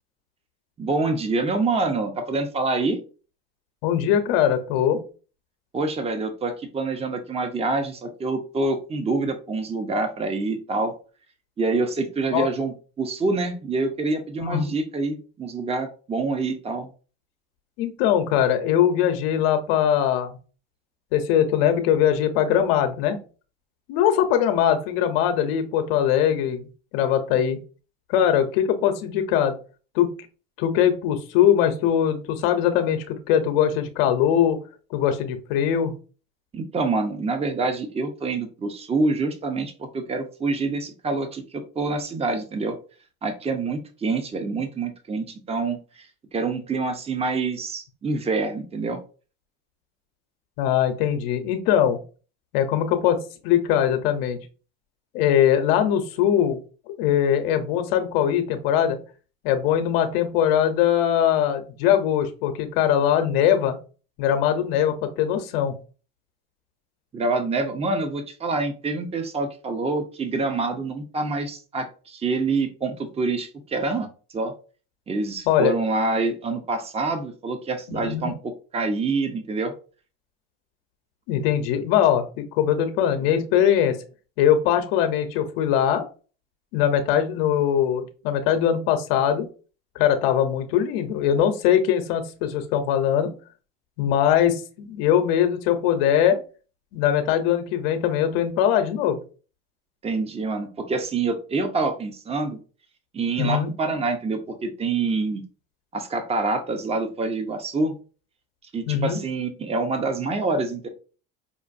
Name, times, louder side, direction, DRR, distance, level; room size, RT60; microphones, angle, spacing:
voice 1, 0.8-3.0 5.7-10.9 11.6-16.9 36.5-42.8 43.2-45.8 46.3-49.0 67.1-74.1 74.3-74.5 75.1-79.7 100.0-102.6 103.1-105.4 105.9-107.9 108.7-110.9, right 3 dB, 20° right, 6 dB, 0.7 m, -26 dB
voice 2, 3.8-5.0 12.3-12.5 14.4-14.7 17.8-20.4 21.1-23.2 23.9-26.7 26.9-27.6 28.1-29.5 29.9-30.1 30.6-34.6 34.9-35.9 50.6-52.0 52.5-54.4 55.1-56.6 56.9-59.0 59.4-63.8 64.2-65.7 75.5-75.7 77.9-78.3 81.3-84.0 84.4-86.0 86.7-89.5 90.0-93.3 94.0-96.4 96.9-99.2 103.4-103.7 108.9-109.2, left 9 dB, 75° left, 7 dB, 0.7 m, -21 dB
5.1 x 2.5 x 2.5 m, 0.36 s
supercardioid pair, 95°, 30 cm